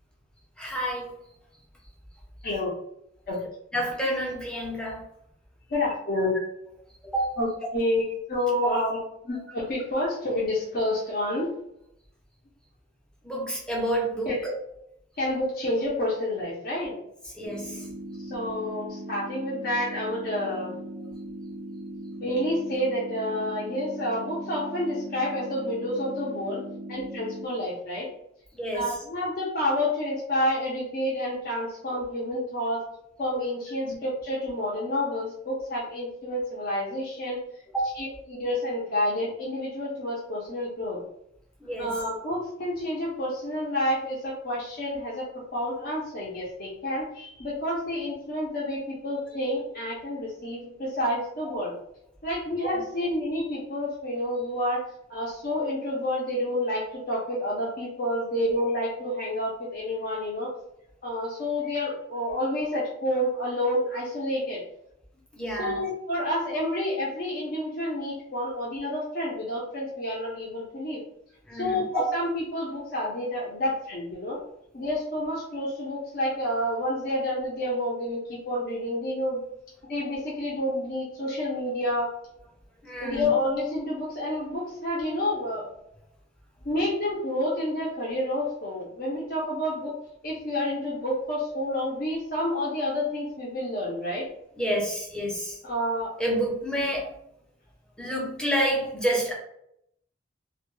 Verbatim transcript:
Hi, Hello. Okay. good afternoon, Priyanka. Good afternoon. Okay, so um, topic first to be discussed on Books about can, book. can book change a person's life, right? Yes. So starting with that, I would uh, really say that uh, yes, uh, books often described as the windows of the world and transform life, right? Uh, Yes. they have the power to inspire, educate, and transform human thoughts. From ancient scripture to modern novels, books have influenced civilization, shaped leaders, and guided individuals towards personal growth. Yes. Uh, books can change a personal life is a question has a profound answer. Yes, they can because they influence the way people think, act, and receive perceives the world. Like we have seen many people, you know, who are uh, so introvert. They don't like to talk with other people. They don't like to hang out with anyone. You know, uh, so they are uh, always at home, alone, isolated. So Yeah. for us, every every individual need one or the other friend. Without friends, we are not able to live. So Mm. for some people, books are they, that that friend. You know, they are so much close to books. Like uh, once they are done with their work, they will keep on reading. They know they basically don't need social media. They are Mm. always into books, and books have you know uh, make them growth in their career also. When we talk about book, if you are into book for so long, we some or the other things we will learn, right? Yes. Yes. Uh, A book may look like just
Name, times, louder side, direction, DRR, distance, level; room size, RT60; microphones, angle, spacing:
voice 1, 0.6-1.1 3.7-5.1 7.0-7.4 8.6-9.0 13.2-14.5 17.3-17.9 28.6-28.9 33.8-33.9 37.7-37.9 41.6-41.9 51.4-51.5 52.6-52.8 65.3-65.8 71.5-72.0 82.8-83.3 94.6-95.6 96.2-97.1 98.0-99.3, equal, 5° left, -3 dB, 0.5 m, -29 dB
voice 2, 5.7-6.4 7.4-7.5 7.7-11.5 14.3-14.4 15.2-17.0 18.3-20.7 22.2-26.6 26.9-28.1 28.7-32.8 33.2-37.4 37.9-41.0 41.8-45.3 45.5-51.7 52.2-54.8 55.1-60.5 61.0-64.6 65.5-71.0 71.5-74.4 74.7-79.4 79.8-82.1 83.0-85.6 86.6-89.9 90.2-94.2 95.6-96.2, left 1 dB, 50° left, -6 dB, 0.5 m, -29 dB
sound 1, 17.4-27.4, right 1 dB, 80° right, 0.5 m, -39 dB
2.2 x 2.1 x 3.0 m, 0.74 s
head